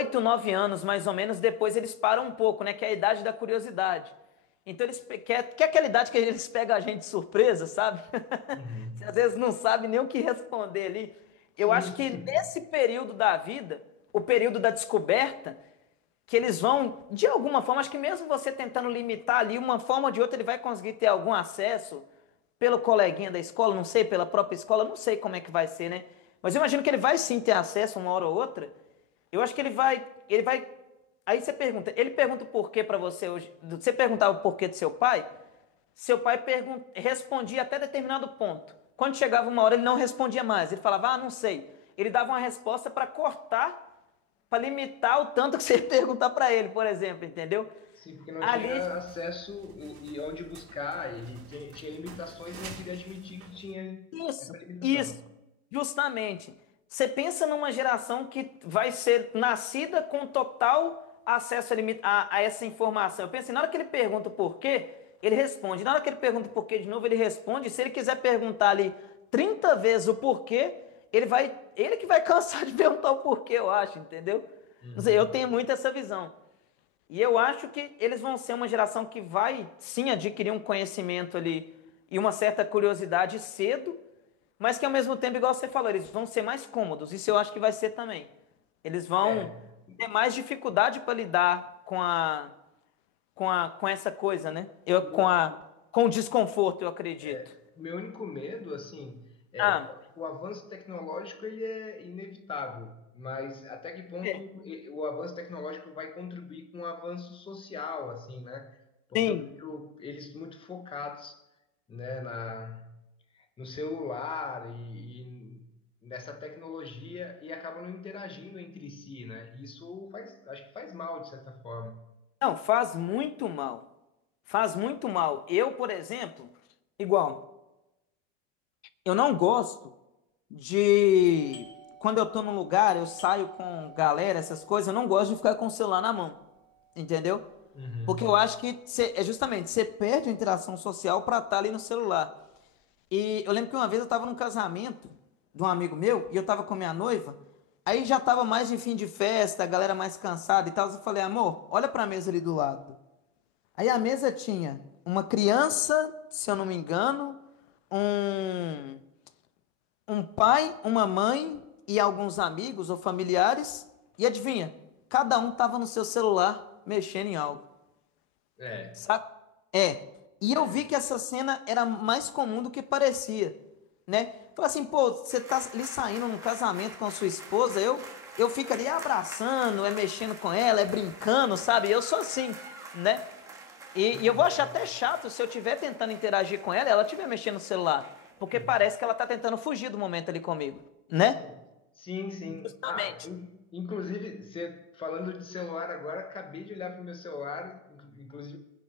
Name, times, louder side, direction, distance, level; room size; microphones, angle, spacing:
voice 1, 0.0-4.0 4.7-8.6 9.0-11.1 11.6-13.8 14.1-15.6 16.3-22.0 22.6-26.0 26.4-28.7 29.3-30.7 31.3-35.3 36.0-38.6 39.0-41.6 42.0-43.8 44.5-47.7 48.4-48.8 54.1-54.4 54.8-55.1 55.7-56.5 56.9-61.0 61.3-64.9 65.2-69.0 69.3-70.7 71.1-74.4 74.9-76.3 77.1-81.7 82.1-84.0 84.6-88.3 88.8-89.5 90.0-92.5 93.4-95.5 95.9-97.4 99.6-99.8 104.2-104.4 109.1-109.4 122.4-123.8 124.5-126.5 127.0-127.4 129.1-129.7 130.5-131.7 132.0-136.3 137.0-137.4 138.1-142.3 143.1-144.9 145.5-147.4 147.9-152.8 153.8-154.8 155.1-157.4 157.9-159.0 160.1-163.8 164.2-164.7 165.1-167.6 169.1-169.2 169.7-170.0 170.4-173.6 174.1-178.0 178.4-182.6 182.9-183.2 183.9-188.1 188.4-190.8 191.1-191.4 192.8-193.1, left 13 dB, 75° left, 0.9 m, -27 dB
voice 2, 8.5-9.2 11.7-12.4 48.0-54.1 54.4-55.2 74.8-75.2 89.2-89.6 89.9-90.0 95.0-95.3 97.2-108.8 109.1-111.4 111.9-113.0 113.3-115.7 116.0-122.0 137.7-138.3 168.6-169.0 170.5-170.8 184.1-184.7 188.5-188.8 191.2-191.3 192.0-198.6, left 4 dB, 15° left, 1.1 m, -39 dB
sound 1, 48.6-53.7, right 6 dB, 45° right, 2.4 m, -49 dB
Doorbell, 131.2-140.6 140.8-140.9 141.6-141.9 142.2-143.6, right 4 dB, 35° left, 3.3 m, -52 dB
sound 2, 175.3-189.4, right 3 dB, 10° right, 1.4 m, -46 dB
24.5 x 10.0 x 3.4 m
cardioid pair, 165°, 33 cm